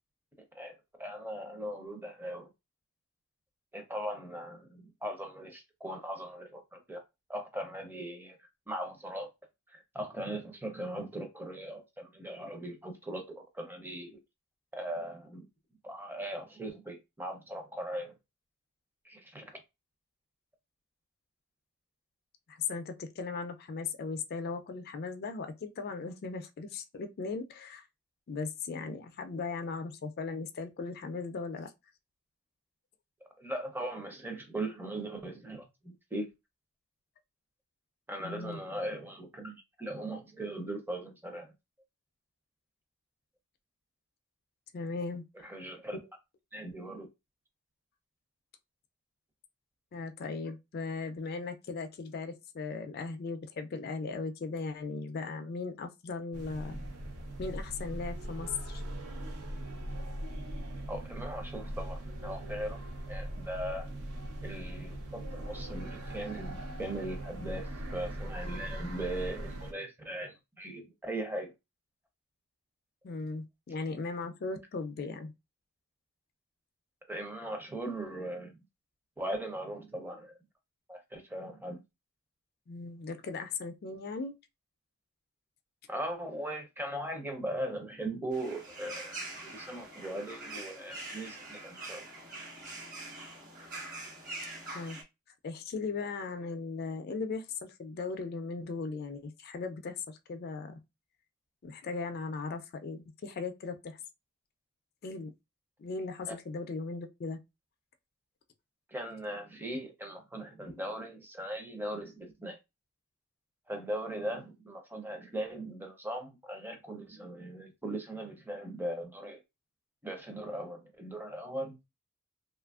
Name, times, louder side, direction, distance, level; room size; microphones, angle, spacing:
voice 1, 0.5-2.5 3.7-7.0 7.3-9.3 9.7-14.2 14.7-15.5 15.8-18.2 19.0-19.4 33.4-36.3 38.1-41.5 45.4-46.0 46.5-47.1 60.9-62.8 63.1-64.0 64.4-71.5 77.1-78.6 79.2-80.3 80.9-81.8 85.9-92.1 106.3-106.4 108.9-112.6 113.7-119.4 120.0-121.8, right 1 dB, 10° right, 0.5 m, -39 dB
voice 2, 22.5-27.9 28.3-31.7 38.2-38.6 44.7-45.5 45.9-46.0 49.9-56.8 57.4-58.8 64.7-64.9 73.0-75.3 82.7-84.3 94.7-95.0 95.4-100.8 101.6-104.0 105.0-105.3 105.8-107.4, left 4 dB, 45° left, 0.3 m, -38 dB
sound 1, 56.3-69.7, right 1 dB, 85° right, 0.7 m, -40 dB
sound 2, 88.3-95.0, right 2 dB, 40° right, 1.1 m, -44 dB
2.8 x 2.4 x 2.3 m
head